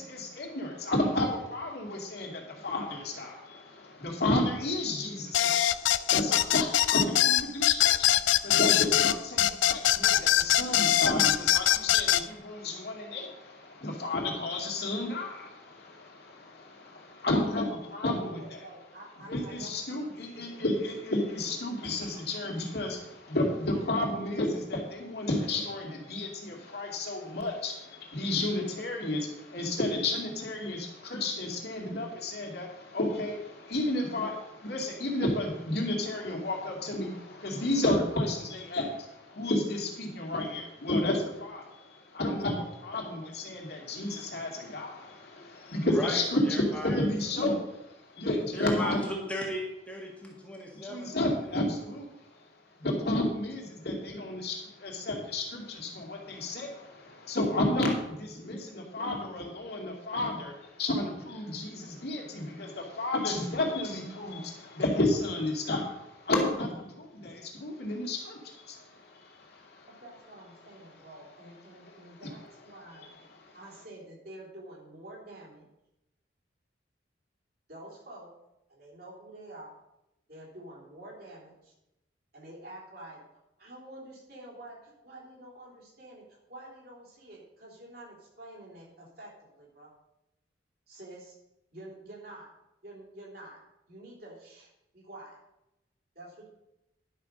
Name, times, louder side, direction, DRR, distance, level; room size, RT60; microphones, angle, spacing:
voice 1, 0.0-18.4 19.3-49.1 50.7-52.4 52.8-69.9 71.8-71.9 73.3-73.6, left 1 dB, 60° left, -1 dB, 2.5 m, -32 dB
sound 1, 5.3-12.2, left 12 dB, 90° left, 0.4 m, -23 dB
voice 2, 18.1-20.7 21.3-21.6 23.7-23.9 69.9-73.1 73.5-75.7 77.7-78.3 78.7-79.7 80.3-81.7 82.3-83.2 83.6-89.9 90.9-91.4 91.7-92.5 92.8-93.6 93.9-95.4 96.2-96.5, right 1 dB, 55° right, -3 dB, 3.7 m, -48 dB
voice 3, 45.9-47.0 48.5-51.2, equal, 5° left, -2 dB, 1.7 m, -37 dB
11.0 x 5.9 x 6.4 m, 0.91 s
head